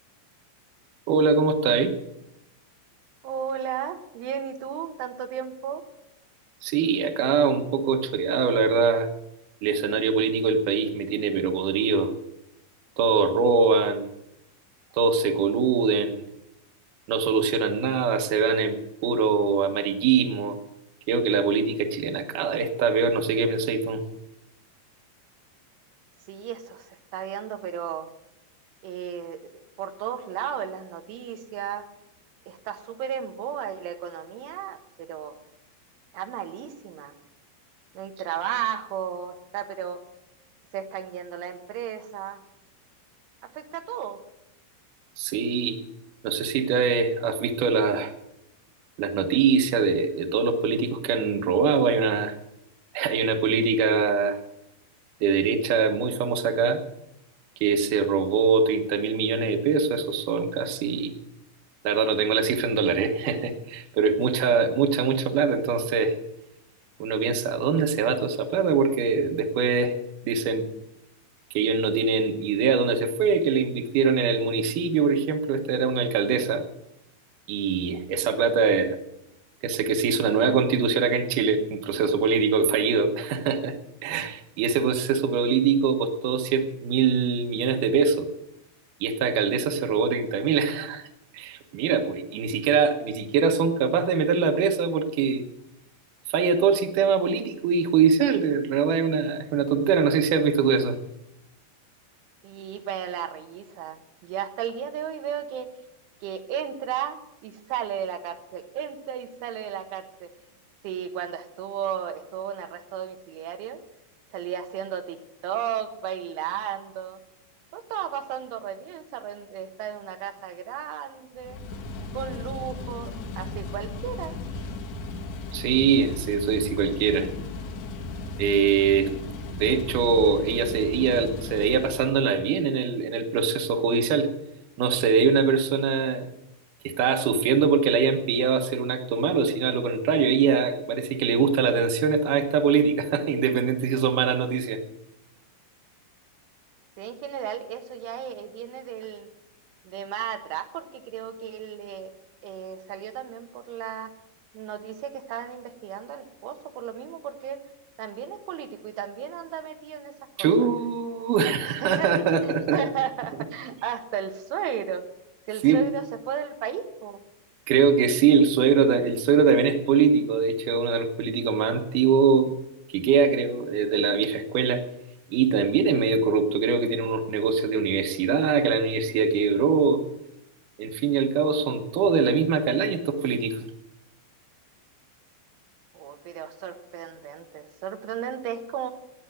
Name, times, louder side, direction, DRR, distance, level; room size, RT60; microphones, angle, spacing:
voice 1, 1.1-1.9 6.6-9.1 9.6-12.1 13.0-14.1 15.0-16.2 17.1-18.8 19.0-20.6 21.1-24.0 45.2-45.8 46.2-48.1 49.0-52.3 52.9-54.4 55.2-56.8 57.6-61.1 61.8-66.1 67.0-69.9 70.2-70.6 71.5-76.6 77.5-79.0 79.6-83.7 84.0-88.3 89.0-91.0 91.3-95.4 96.3-101.0 125.5-127.3 128.4-129.1 129.5-134.3 134.8-136.3 137.0-144.8 160.4-162.8 165.6-165.8 167.7-172.5 172.9-174.8 175.3-180.0 180.8-183.6, right 5 dB, 65° right, 5 dB, 2.2 m, -23 dB
voice 2, 3.2-5.8 26.3-28.1 28.8-29.4 29.8-31.9 32.5-35.4 36.1-37.1 38.0-40.0 40.7-42.4 43.5-44.2 92.5-92.6 102.4-105.7 106.2-110.3 110.8-113.8 114.3-115.2 115.4-117.2 117.7-121.6 122.1-124.3 147.0-149.3 149.9-152.1 152.4-154.1 154.5-157.6 158.0-160.1 160.4-160.7 161.6-162.1 162.4-165.0 165.5-167.2 186.0-188.9, right 9 dB, 85° right, 6 dB, 3.7 m, -34 dB
sound 1, 121.4-132.2, left 2 dB, 75° left, 3.5 m, -36 dB
16.5 x 9.2 x 7.9 m, 0.86 s
omnidirectional pair, 5.4 m